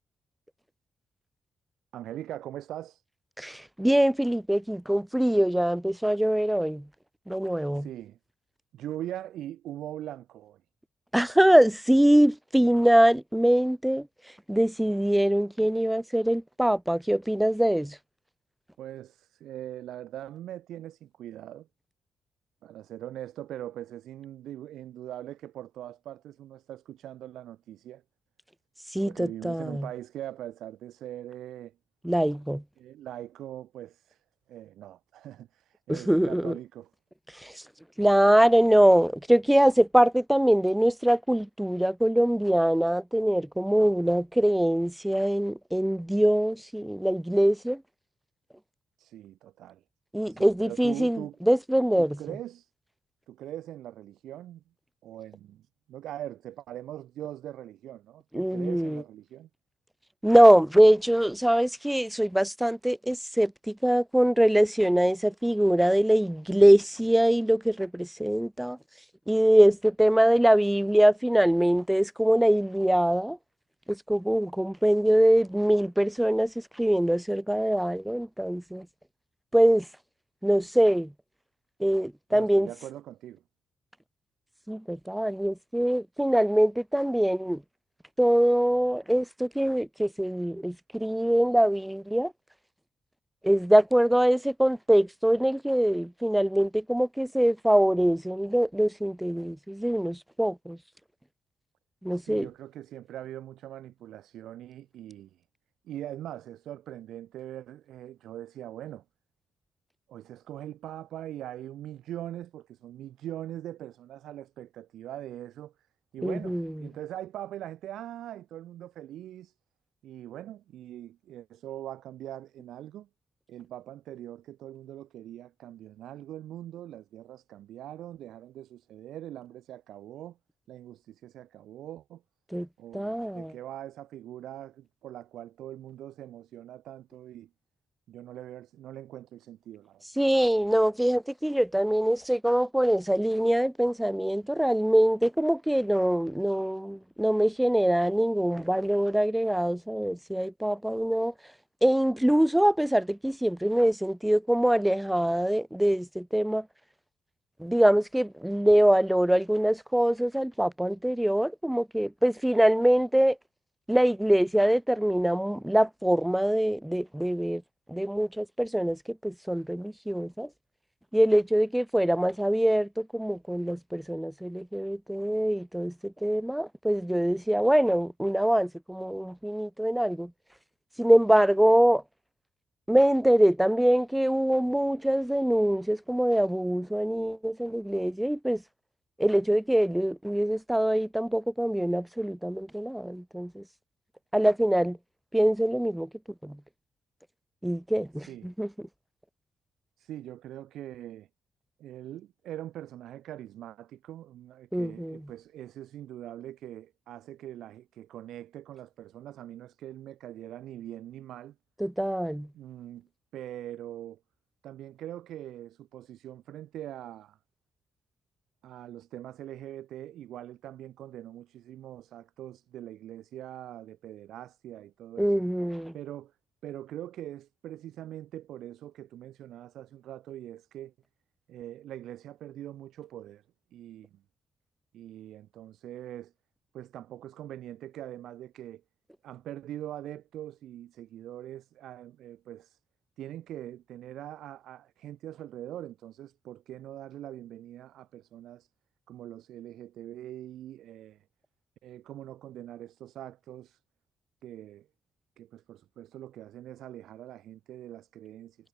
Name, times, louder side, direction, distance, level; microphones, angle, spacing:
voice 1, 1.9-3.0 7.7-8.2 8.7-10.6 18.8-21.7 22.6-28.0 29.0-31.8 32.8-34.2 34.5-36.9 49.0-49.8 50.3-51.4 52.0-52.7 53.3-54.6 55.0-59.5 82.3-83.4 102.1-105.4 105.8-109.0 110.1-115.7 116.1-119.5 120.0-123.1 123.5-130.4 130.7-132.2 132.8-137.5 138.1-140.0 198.2-198.5 200.0-201.3 201.8-211.5 212.5-214.2 214.6-217.4 218.6-225.3 225.9-226.3 226.6-230.9 231.5-233.4 233.7-234.2 234.9-236.3 236.7-238.8 239.2-242.8 243.2-248.7 249.1-251.2 251.8-253.8 254.4-254.9 255.4-258.6, right 12 dB, 80° right, 6.3 m, -42 dB
voice 2, 3.4-6.9 7.3-7.9 11.1-14.1 14.5-18.0 28.9-29.9 32.0-32.6 35.9-36.5 37.4-37.5 38.0-47.8 50.1-52.2 58.3-59.0 60.2-68.8 69.3-73.4 73.9-78.9 79.5-79.9 80.4-81.1 81.8-82.7 84.7-87.6 88.2-92.3 93.4-100.8 102.0-102.5 116.2-116.7 132.5-132.7 132.9-133.5 140.2-151.3 151.8-156.7 157.6-163.4 163.9-167.6 167.9-170.5 171.1-180.3 181.0-182.0 182.9-188.6 189.2-193.6 194.3-195.0 195.3-196.1 196.4-196.6 197.6-198.7 204.7-205.2 211.8-212.5 225.2-225.9, right 1 dB, 5° right, 2.3 m, -23 dB
hypercardioid pair, 45°, 0 cm